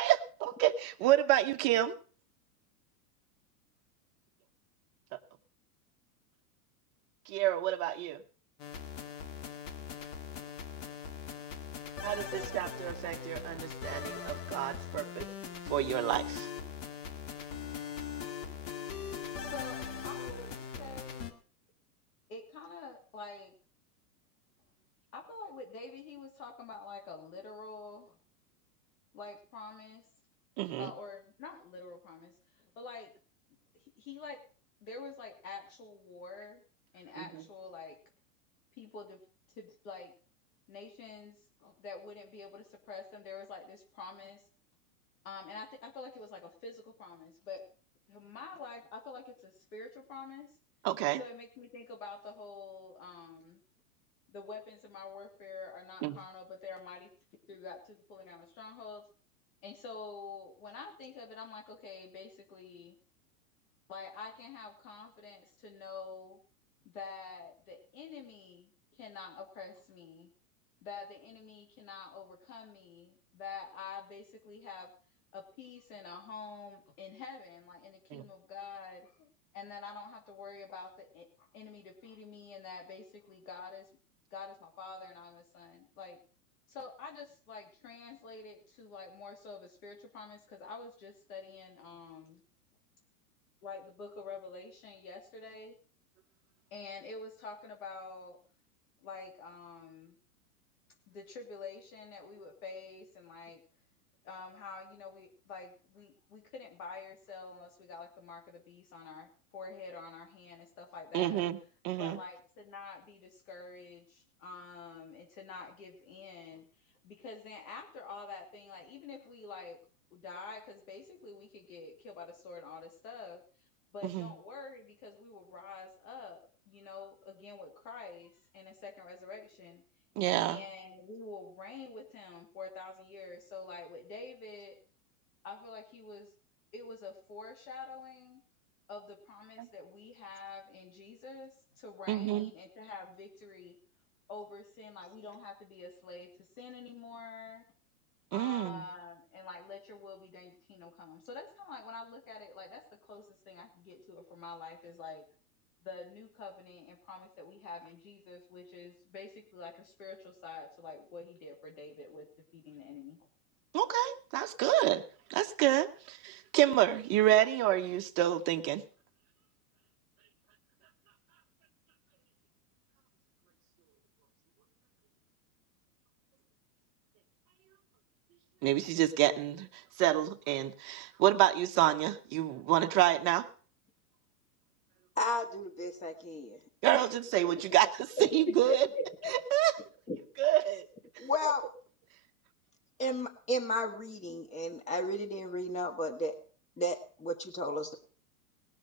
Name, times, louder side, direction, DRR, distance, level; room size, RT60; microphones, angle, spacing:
voice 1, 0.0-1.9 7.3-8.2 12.0-12.3 12.5-15.3 15.7-16.5 30.6-30.9 50.8-51.2 56.0-56.1 78.1-78.2 111.1-111.6 111.8-112.2 124.0-124.3 130.2-130.6 139.6-139.7 142.1-142.5 148.3-148.8 163.7-165.0 165.3-168.8 178.6-183.5 186.8-188.9 189.2-189.8 190.4-190.9 191.2-191.3, right 14 dB, 35° right, 8 dB, 1.0 m, -28 dB
Storm RG - Cool Journey, 8.6-21.3, left 7 dB, 45° left, 2.1 m, -41 dB
voice 2, 12.2-12.9 19.3-21.3 22.3-23.5 25.1-28.2 29.1-30.0 30.8-33.1 33.8-34.4 34.8-36.6 36.9-38.0 38.8-39.2 39.5-40.1 40.7-44.4 45.2-47.6 48.1-50.6 51.1-53.6 54.3-57.1 57.5-59.0 59.6-63.0 63.9-66.4 66.8-70.3 70.8-74.9 75.3-79.3 79.5-83.9 84.3-86.2 86.7-92.4 93.6-95.8 96.7-98.4 99.0-100.2 101.1-103.6 104.2-111.4 111.9-119.8 120.1-123.4 123.9-129.8 130.4-134.8 135.4-136.3 136.7-138.4 138.9-143.8 144.3-147.6 148.3-155.2 155.8-162.3 162.5-163.2, left 4 dB, 65° left, 3 dB, 2.9 m, -47 dB
voice 3, 185.2-186.6 186.9-187.1 188.2-188.3 188.7-189.1 190.1-190.2 191.2-191.6 193.0-196.3 196.8-198.0, left 1 dB, 15° left, 7 dB, 1.7 m, -33 dB
19.0 x 6.6 x 6.5 m, 0.41 s
hypercardioid pair, 140°, 46 cm